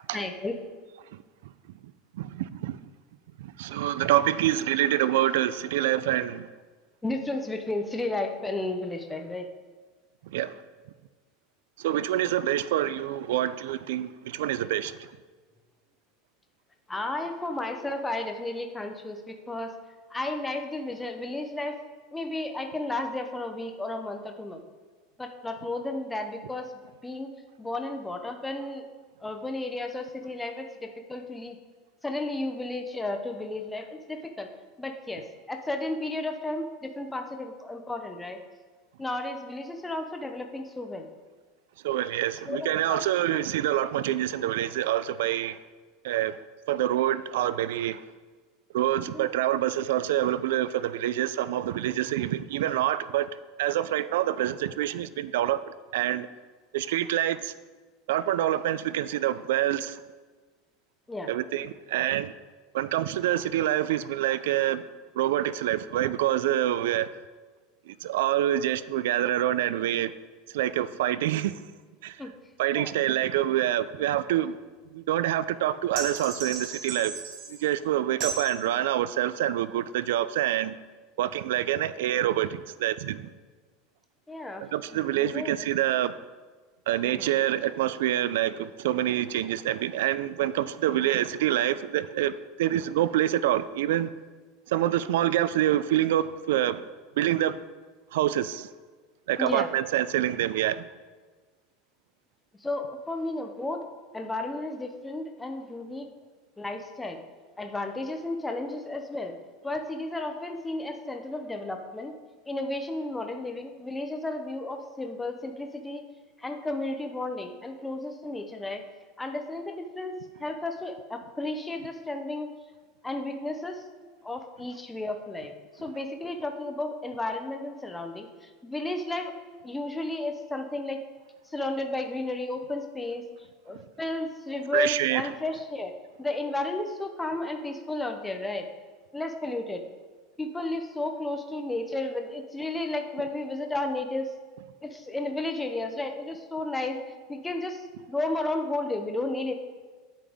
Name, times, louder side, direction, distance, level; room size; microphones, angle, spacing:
voice 1, 0.1-0.6 7.0-9.5 16.9-19.7 20.1-21.7 22.1-24.6 25.2-26.7 27.0-27.3 27.6-28.8 29.2-31.6 32.0-34.5 34.8-38.4 39.0-41.1 42.5-43.0 49.0-49.3 61.1-61.3 72.2-72.3 72.7-72.9 84.3-84.6 85.2-85.5 87.1-87.4 99.4-99.7 102.6-103.8 104.1-106.1 106.6-107.2 107.6-109.4 109.6-112.1 112.5-116.0 116.4-118.8 119.2-122.5 123.0-123.8 124.2-129.3 129.6-131.0 131.5-133.2 133.7-135.9 136.2-138.7 139.1-139.8 140.4-144.3 144.8-147.0 147.3-149.5, left 2 dB, 5° left, 0.6 m, -33 dB
voice 2, 2.2-2.8 3.4-6.5 10.3-10.5 11.8-15.0 41.8-45.6 46.0-46.4 46.7-48.0 48.7-53.3 53.6-55.6 55.9-56.3 56.7-57.5 58.1-60.0 61.3-62.3 62.7-64.8 65.2-67.1 67.9-70.1 70.5-71.6 72.0-72.2 72.6-74.6 74.9-77.1 77.6-80.8 81.2-83.3 84.6-86.1 86.9-94.1 94.7-96.8 97.2-97.6 98.1-98.7 99.3-100.9 134.7-135.3, right 12 dB, 75° right, 0.4 m, -26 dB
sound 1, 76.0-77.6 78.2-78.6, right 5 dB, 45° right, 1.4 m, -35 dB
9.0 x 8.7 x 3.5 m
supercardioid pair, 175°, 0 cm